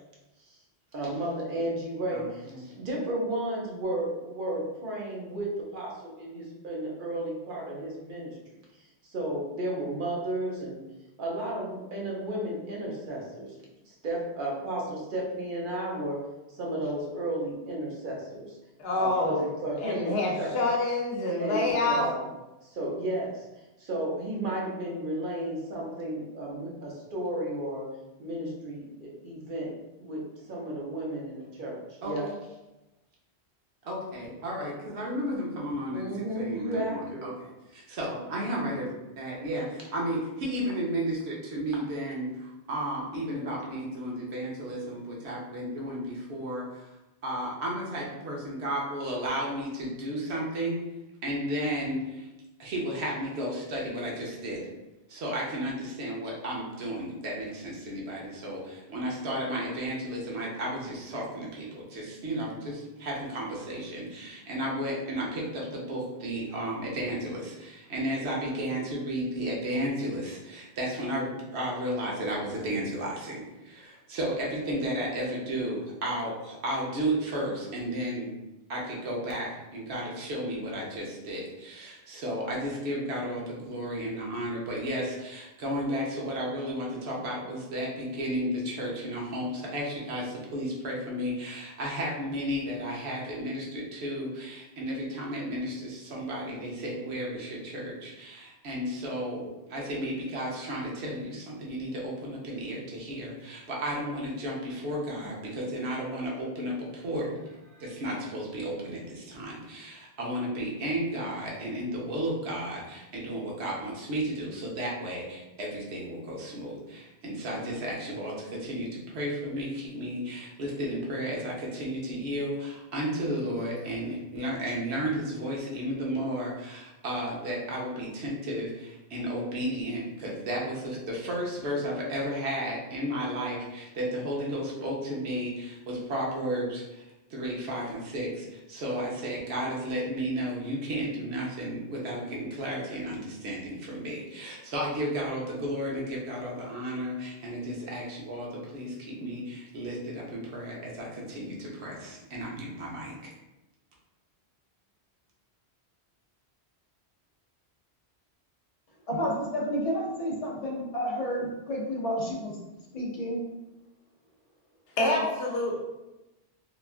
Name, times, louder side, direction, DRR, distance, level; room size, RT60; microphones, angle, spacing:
voice 1, 0.9-10.8 11.2-18.6 18.9-20.6 21.4-22.3 22.6-23.5 23.8-27.9 28.2-29.7 30.0-32.3 35.9-37.3, right 1 dB, 55° right, -3 dB, 0.8 m, -33 dB
voice 2, 2.1-2.6 32.0-32.2 33.8-46.9 47.2-50.8 51.2-52.3 52.6-54.7 55.1-78.3 78.7-153.3, equal, 80° right, -3 dB, 1.0 m, -33 dB
voice 3, 18.8-19.4 19.8-22.1 165.0-165.8, left 2 dB, 70° left, 0 dB, 0.8 m, -27 dB
voice 4, 159.1-162.6 162.9-163.4 165.1-165.3, equal, 50° left, -2 dB, 0.5 m, -30 dB
2.9 x 2.3 x 2.4 m, 1.0 s
omnidirectional pair, 1.1 m